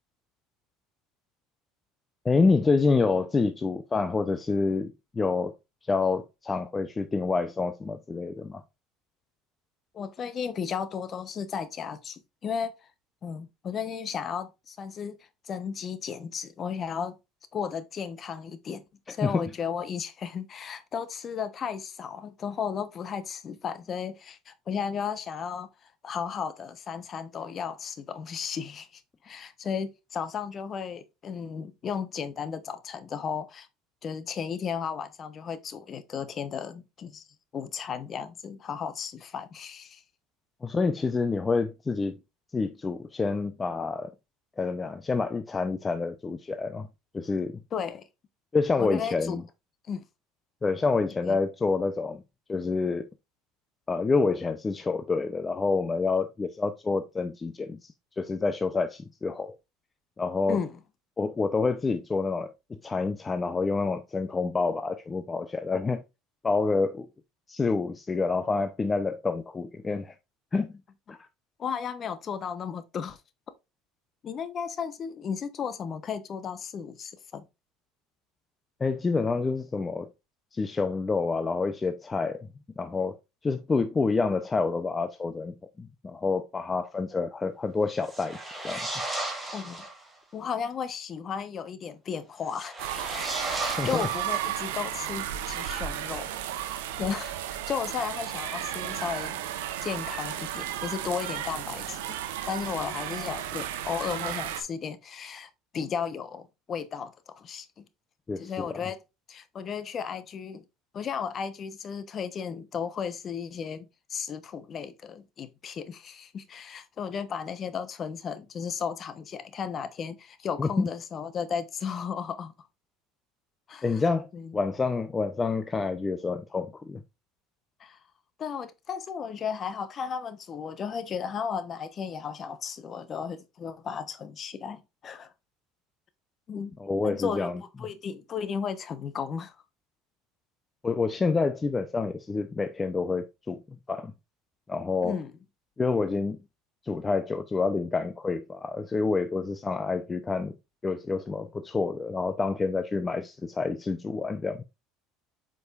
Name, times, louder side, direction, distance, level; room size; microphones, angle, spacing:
voice 1, 2.2-5.5 5.9-8.6 19.2-19.4 40.6-42.2 42.5-44.1 44.6-46.9 47.1-47.6 48.5-49.4 50.6-52.2 52.5-53.1 53.9-59.6 60.2-60.6 61.2-66.0 66.4-67.1 67.5-70.1 70.5-70.7 71.1-71.2 78.8-80.1 80.5-82.5 82.8-88.4 88.6-88.9 93.8-93.9 108.3-108.7 120.6-120.9 123.8-124.3 124.5-127.0 136.8-137.6 140.8-144.1 144.7-145.2 145.8-146.4 146.8-150.5 150.8-154.6, left 4 dB, 20° left, 0.7 m, -28 dB
voice 2, 9.9-12.7 13.2-15.2 15.4-17.2 17.5-18.8 19.1-25.7 26.0-33.7 34.0-37.2 37.5-40.0 47.7-48.0 48.8-49.4 49.9-50.0 51.3-51.4 60.5-60.8 71.6-73.2 74.2-77.4 89.5-89.8 90.3-93.0 93.8-96.3 96.6-97.4 97.7-99.4 99.8-107.9 108.4-109.0 109.3-110.6 110.9-122.5 123.7-124.0 124.3-124.6 127.8-128.0 128.4-135.3 136.5-136.7 137.0-137.5 137.8-139.6 145.0-145.3, left 7 dB, 40° left, 1.1 m, -34 dB
sound 1, 88.0-90.1 92.4-94.8, right 1 dB, 5° right, 2.5 m, -35 dB
sound 2, 92.8-104.6, right 11 dB, 90° right, 1.1 m, -34 dB
8.0 x 5.3 x 2.5 m
supercardioid pair, 105°, 0 cm